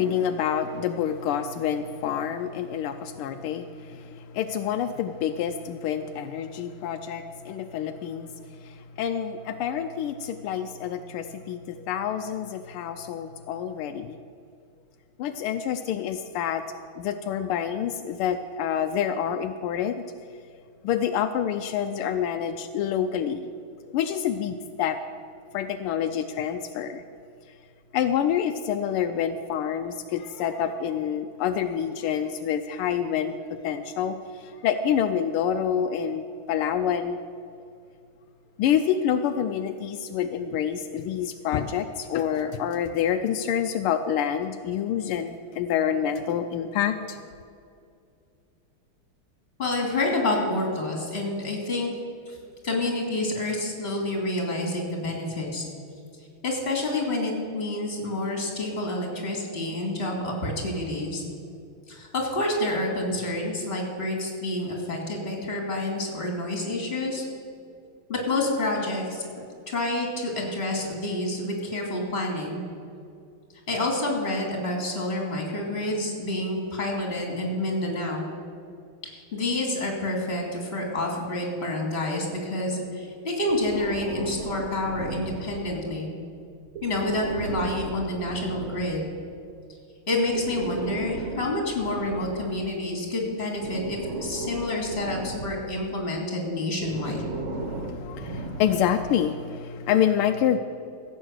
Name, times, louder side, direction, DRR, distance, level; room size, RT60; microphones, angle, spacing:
voice 1, 0.0-14.2 15.2-16.6 17.0-20.0 20.8-23.5 23.9-25.0 25.5-27.0 27.9-37.2 38.6-47.3 97.3-100.6, left 9 dB, 85° left, 8 dB, 1.5 m, -27 dB
voice 2, 49.6-51.9 52.3-52.4 52.6-55.7 56.4-61.2 61.9-67.2 68.1-69.2 69.7-72.6 73.7-78.3 79.0-86.1 86.8-89.1 90.1-97.2, left 1 dB, 30° left, 0 dB, 2.7 m, -28 dB
Breathing, 83.5-85.9 86.7-89.0 90.1-93.0 93.6-95.8 96.7-99.0, right 2 dB, 70° right, 2.0 m, -35 dB
15.5 x 8.1 x 6.4 m, 2.5 s
omnidirectional pair, 2.4 m